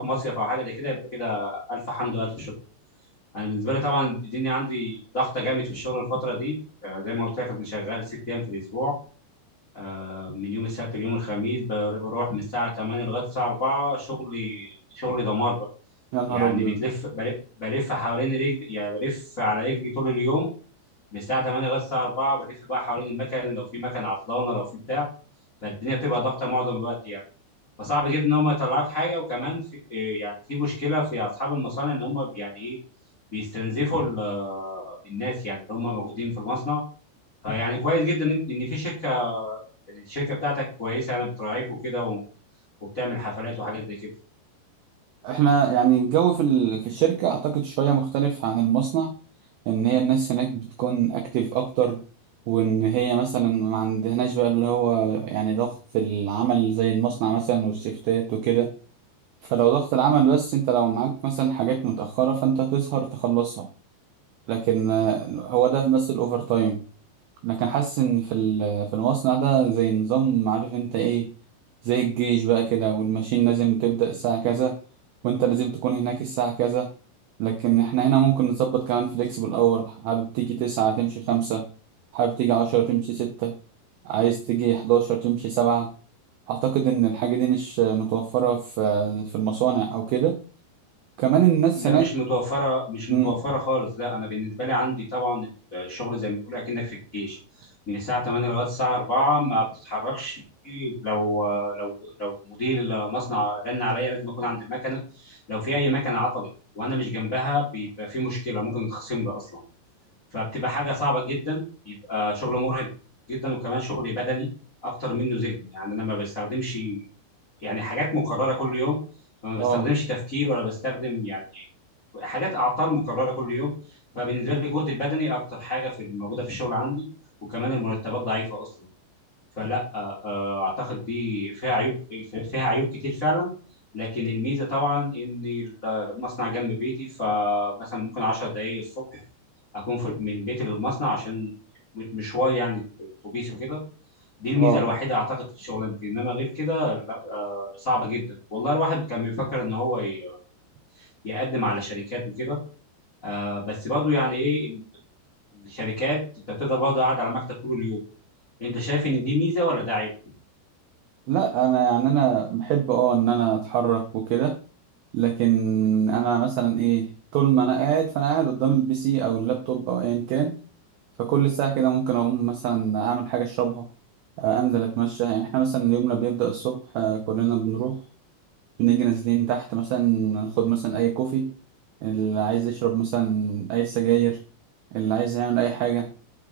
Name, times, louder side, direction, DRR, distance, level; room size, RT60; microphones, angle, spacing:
voice 1, 0.0-2.5 3.3-6.5 6.8-8.9 9.7-15.7 16.3-20.5 21.1-25.1 25.6-27.2 27.8-32.8 33.3-36.8 37.4-39.6 39.9-42.2 42.9-44.1 91.7-106.5 106.7-109.5 110.3-112.9 113.3-114.5 114.8-117.0 117.6-119.0 119.4-121.6 122.1-123.7 124.1-127.0 127.5-128.7 129.6-133.5 133.9-139.2 139.7-141.5 141.9-142.8 143.2-143.8 144.4-148.2 148.5-150.3 151.0-152.6 153.2-154.8 155.5-156.2 156.5-158.0 158.6-160.1, left 1 dB, 70° left, -6 dB, 0.7 m, -27 dB
voice 2, 16.1-16.8 45.2-49.1 49.7-52.0 52.5-58.7 59.5-63.7 64.5-66.8 67.4-71.3 71.8-74.8 75.2-76.9 77.4-81.6 82.1-83.5 84.1-85.9 86.5-90.4 91.2-92.1 93.1-93.4 119.6-119.9 144.6-144.8 161.3-164.5 165.1-170.5 171.2-173.9 174.4-178.0 178.8-181.5 182.0-184.4 184.9-186.1, right 10 dB, 85° right, 3 dB, 2.1 m, -23 dB
6.2 x 4.7 x 3.6 m, 0.38 s
omnidirectional pair, 5.2 m